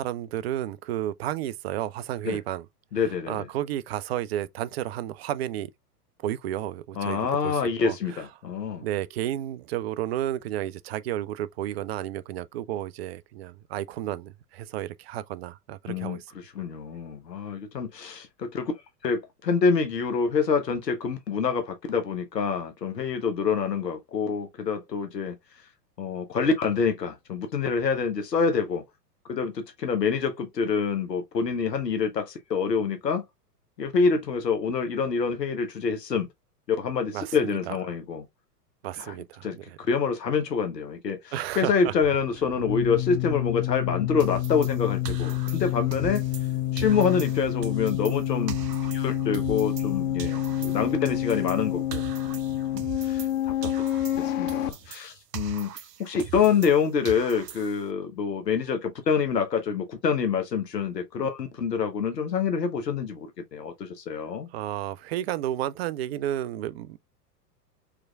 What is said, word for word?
사람들은 그 방이 있어요. 화상 네. 회의방. 아 네네네네. 거기 가서 이제 단체로 한 화면이 보이고요. 어 저희들도 볼 수 아 있고. 이해했습니다. 어. 네. 개인적으로는 그냥 이제 자기 얼굴을 보이거나 아니면 그냥 끄고 이제 그냥 아이콘만 해서 이렇게 하거나 아 그렇게 하고 음 있습니다. 그러시군요. 아 이게 참 그러니까 결국 이제 팬데믹 이후로 회사 전체 근무 문화가 바뀌다 보니까 좀 회의도 늘어나는 것 같고 게다가 또 이제 어 관리가 안 되니까 좀 무슨 일을 해야 되는지 써야 되고 그다음에 또 특히나 매니저급들은 뭐 본인이 한 일을 딱 쓰기가 어려우니까 이 회의를 통해서 "오늘 이런 이런 회의를 주재했음." 라고 한 마디 써야 되는 맞습니다. 상황이고. 야 맞습니다. 진짜 네. 그야말로 사면초가인데요. 이게 회사 입장에는 서는 오히려 시스템을 뭔가 잘 만들어 놨다고 생각할 테고 근데 반면에 실무하는 입장에서 보면 너무 좀 비효율적이고 좀 예 낭비되는 시간이 많은 거고 참 답답했겠습니다. 음 혹시 이런 내용들을 그 뭐 매니저 그러니까 부장님이나 아까 저기 뭐 국장님 말씀 주셨는데 그런 분들하고는 좀 상의를 해 보셨는지 모르겠네요. 어떠셨어요? 아 회의가 너무 많다는 얘기는 몇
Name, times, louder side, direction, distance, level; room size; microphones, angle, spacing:
voice 1, 0.0-2.7 3.3-5.7 6.2-8.3 8.8-16.3 37.1-37.8 38.8-39.8 41.3-41.9 64.5-67.0, right 12 dB, 45° right, 0.4 m, -32 dB
voice 2, 2.9-3.5 7.0-8.8 15.9-18.7 19.0-25.3 26.0-28.8 29.3-33.2 33.8-36.3 36.7-38.2 39.0-39.2 39.4-46.2 46.7-48.6 48.9-52.3 52.7-53.7 54.2-55.7 56.0-64.5, left 6 dB, 85° left, 1.0 m, -26 dB
sound 1, 41.9-54.7, left 12 dB, 55° left, 0.7 m, -28 dB
sound 2, 44.2-46.5 46.8-49.9 50.2-53.4 53.6-56.8 57.0-57.9, right 12 dB, 80° right, 0.6 m, -41 dB
4.8 x 3.0 x 2.3 m
figure-of-eight pair, 105°, 48 cm